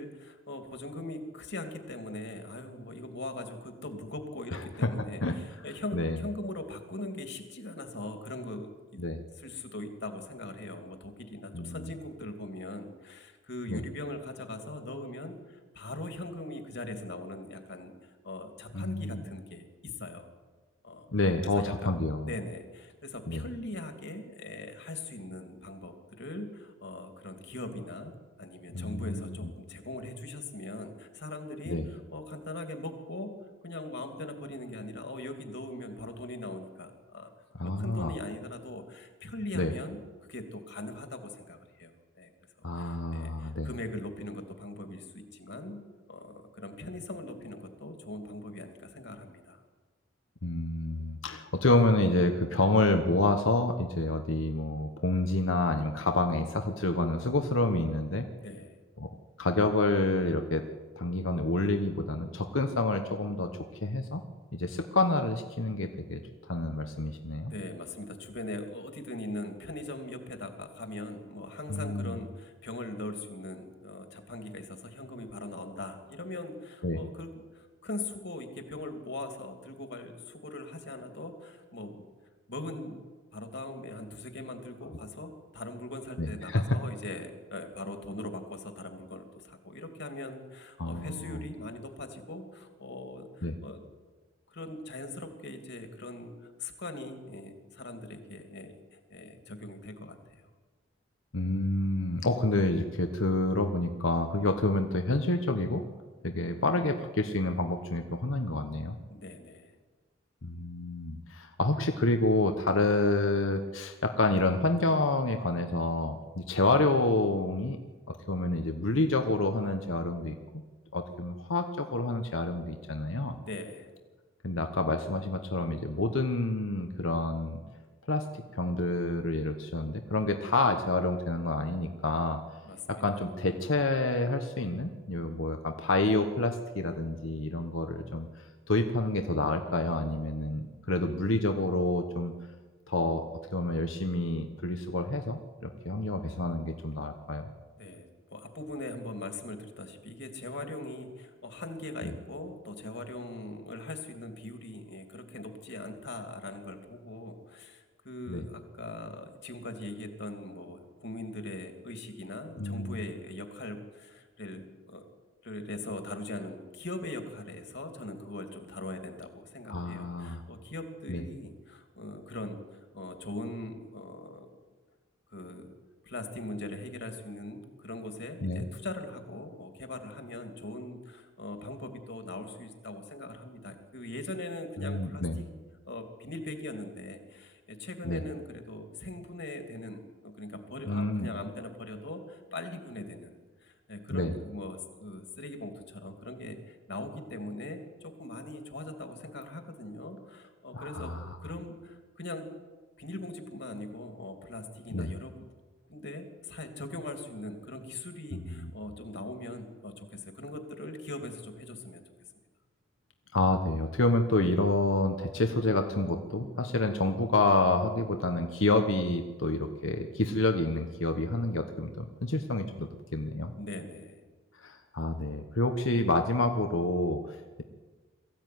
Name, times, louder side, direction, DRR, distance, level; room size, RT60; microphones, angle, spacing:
voice 1, 0.0-9.0 9.4-20.3 20.8-21.1 21.4-21.9 22.2-33.3 33.6-37.3 37.6-40.0 40.3-42.3 42.7-45.8 46.1-49.6 58.3-58.8 67.5-82.1 82.5-83.0 83.3-93.8 94.5-100.4 109.1-109.7 123.3-123.9 132.6-133.0 147.8-165.0 165.4-172.6 172.9-174.5 175.3-175.7 176.1-185.5 185.8-193.3 193.6-201.1 201.4-202.5 203.0-205.3 205.9-212.0 223.6-224.2, left 2 dB, 60° left, 6 dB, 2.8 m, -41 dB
voice 2, 11.5-11.9 13.7-13.8 18.7-19.2 21.1-22.3 23.3-23.5 28.7-29.5 31.7-31.9 37.6-38.1 39.5-39.7 42.6-43.7 50.4-58.3 59.0-59.1 59.4-60.6 61.0-63.5 63.8-64.2 64.5-67.5 71.7-72.2 76.8-77.0 86.2-86.8 90.8-91.4 93.4-93.5 101.3-105.8 106.2-109.0 110.4-117.8 118.3-120.3 120.9-123.3 124.4-127.6 128.1-128.2 128.5-132.4 132.9-138.3 138.7-142.3 142.9-147.5 152.0-152.1 158.3-158.5 162.6-163.0 169.7-170.4 171.1-171.2 178.4-178.7 184.8-185.4 188.0-188.2 190.9-191.3 194.1-194.4 200.7-201.4 204.9-205.1 208.3-208.7 213.3-223.5 224.6-227.6, left 2 dB, 80° left, 6 dB, 1.2 m, -28 dB
22.5 x 15.5 x 9.5 m, 1.3 s
head